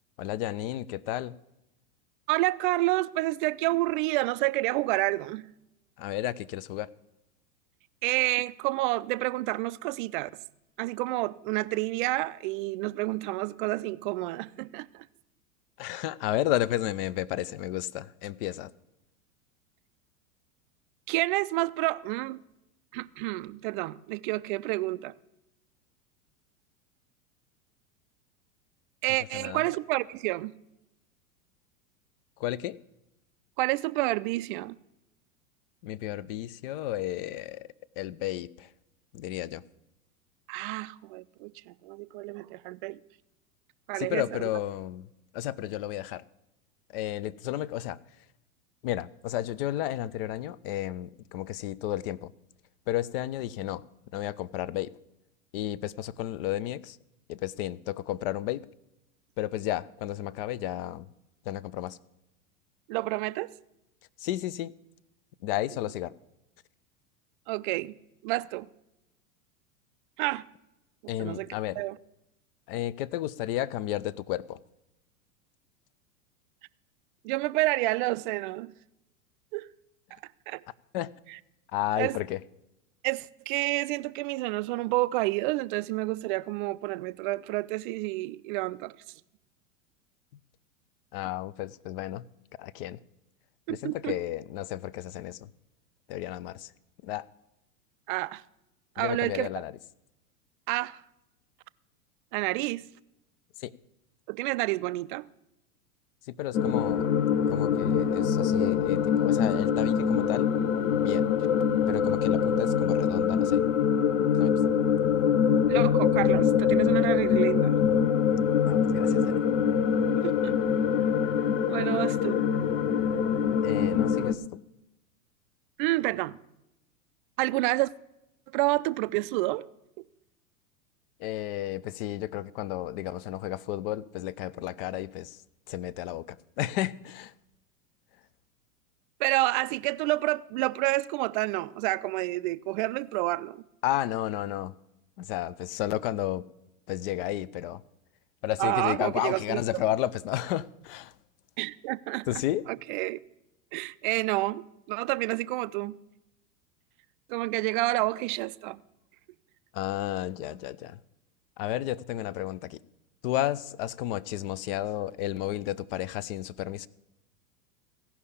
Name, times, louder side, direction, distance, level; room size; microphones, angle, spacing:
voice 1, 0.2-1.3 6.0-6.9 15.8-18.7 29.3-29.6 32.4-32.8 35.8-37.7 38.0-38.7 39.1-39.6 44.0-45.1 45.3-46.2 46.9-48.0 48.8-52.3 52.9-53.8 54.1-54.9 55.5-57.0 57.3-58.6 59.4-61.1 61.5-62.0 64.2-64.7 65.4-66.1 71.1-71.8 72.7-74.6 80.9-81.1 81.7-82.4 91.1-92.2 92.6-93.0 93.7-95.5 96.1-96.7 97.0-97.2 99.0-99.7 103.6-103.7 106.3-107.1 107.5-110.5 111.0-111.3 111.9-113.6 114.3-114.6 118.7-119.4 123.6-124.6 131.2-135.4 135.7-137.3 143.8-144.7 145.2-146.4 146.9-147.8 148.4-151.1 152.3-152.6 159.7-161.0 161.6-162.8 163.2-166.9, left 13 dB, 45° left, 0.5 m, -32 dB
voice 2, 2.3-5.5 8.0-10.3 10.8-15.0 21.1-22.4 22.9-25.1 29.0-30.6 33.6-34.8 40.5-43.0 43.9-44.5 62.9-63.5 67.5-67.9 68.2-68.7 70.2-70.4 71.0-72.0 77.2-78.7 79.5-79.7 80.5-80.6 81.3-81.4 82.0-82.2 83.0-89.0 93.7-94.2 98.1-98.4 99.0-99.5 100.7-101.0 102.3-102.9 104.3-105.3 115.7-117.8 120.2-120.5 121.7-122.4 125.8-126.4 127.4-127.9 128.5-129.7 139.2-143.6 148.6-149.6 151.6-152.3 152.7-153.2 153.7-156.0 157.3-158.8, right 20 dB, 40° right, 0.4 m, -29 dB
sound 1, 106.5-124.3, left 7 dB, 65° left, 0.9 m, -24 dB
16.0 x 5.7 x 8.4 m
hypercardioid pair, 95°, 42 cm